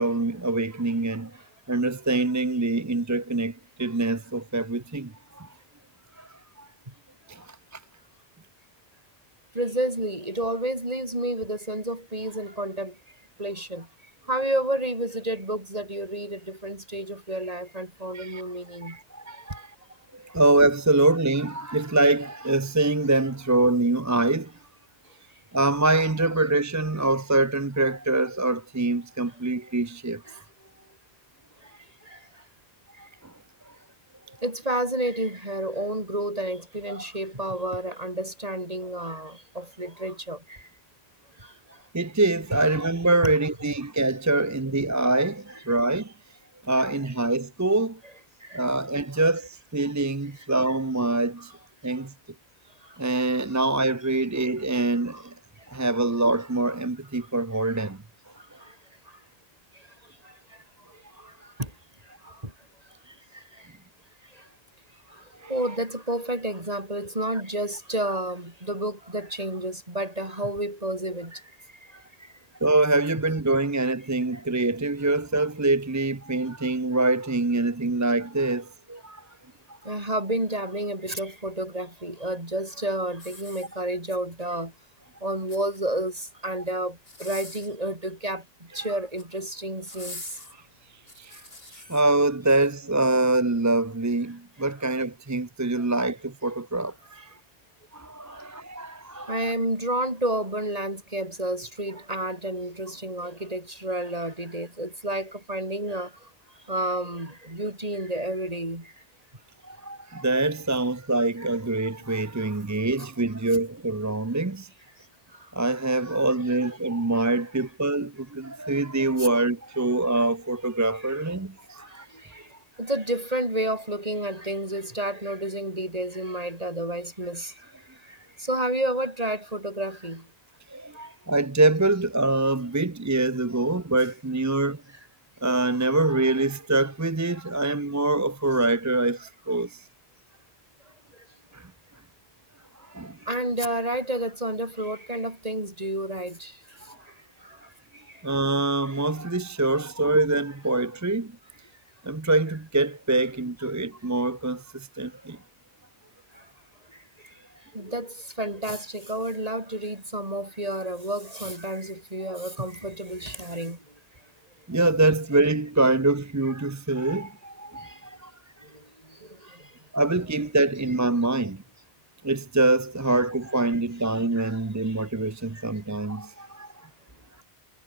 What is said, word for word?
of awakening and understanding the interconnectedness of everything. Precisely, it always leaves me with a sense of peace and contemplation. Have you ever revisited books that you read at different stage of your life and found a new meaning? Oh, absolutely. It's like uh, seeing them through new eyes. Uh, my interpretation of certain characters or themes completely shifts. It's fascinating her own growth and experience shape our understanding uh, of literature. It is. I remember reading The Catcher in the Eye, right, uh, in high school, uh, and just feeling so much angst. And now I read it and have a lot more empathy for Holden. Oh, that's a perfect example. It's not just um, the book that changes, but uh, how we perceive it. So, have you been doing anything creative yourself lately? Painting, writing, anything like this? I have been dabbling a bit of photography, uh, just uh, taking my courage out uh, on walls uh, and uh, writing uh, to capture interesting scenes. Oh, that's uh, lovely. What kind of things do you like to photograph? I am drawn to urban landscapes, uh, street art, and interesting architectural uh, details. It's like finding uh, um, beauty in the everyday. That sounds like a great way to engage with your surroundings. I have always admired people who can see the world through a photographer lens. It's a different way of looking at things. You start noticing details you might otherwise miss. So, have you ever tried photography? I dabbled a bit years ago, but never, uh, never really stuck with it. I am more of a writer, I suppose. And uh, writer, that's wonderful. What kind of things do you write? Uh, mostly short stories and poetry. I'm trying to get back into it more consistently. That's fantastic. I would love to read some of your uh, work sometimes if you are comfortable sharing. Yeah, that's very kind of you to say. I will keep that in my mind. It's just hard to find the time and the motivation sometimes.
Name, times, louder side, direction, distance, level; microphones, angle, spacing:
voice 1, 0.0-1.4 1.7-5.5 6.2-6.3 6.6-6.7 7.3-7.8 18.1-18.4 18.8-19.7 20.1-24.5 25.5-30.2 33.2-33.3 33.7-33.8 34.3-34.4 37.0-37.1 41.9-46.1 46.6-48.0 48.5-51.5 51.8-52.1 53.0-55.3 55.7-58.0 65.4-65.5 72.6-79.2 79.9-80.0 91.2-91.4 91.7-97.4 97.9-99.5 109.6-114.7 115.5-122.1 122.3-122.4 130.7-134.8 135.4-139.9 141.5-141.7 142.8-143.2 146.9-147.0 148.2-151.3 152.0-155.4 164.7-168.3 169.9-171.6 172.2-176.7, right 2 dB, 20° right, 0.7 m, -24 dB
voice 2, 9.6-12.9 13.4-13.9 14.3-19.0 30.3-30.4 32.1-32.2 34.4-40.6 43.2-43.3 48.5-48.6 55.1-55.2 61.6-61.7 62.4-62.5 65.5-71.4 79.9-84.7 85.2-88.4 88.7-90.3 98.3-98.4 99.3-106.1 106.7-108.9 113.0-113.1 119.2-119.3 122.8-127.5 128.5-130.2 143.3-146.5 157.7-163.8 169.5-169.6 174.4-174.5, right 1 dB, 35° right, 5.4 m, -30 dB
Hissing Cockroach, 83.1-84.2 85.3-86.0 87.0-87.8 88.9-89.3 89.9-92.0 92.6-92.7, left 2 dB, 65° left, 6.2 m, -44 dB
omnidirectional pair, 1.1 m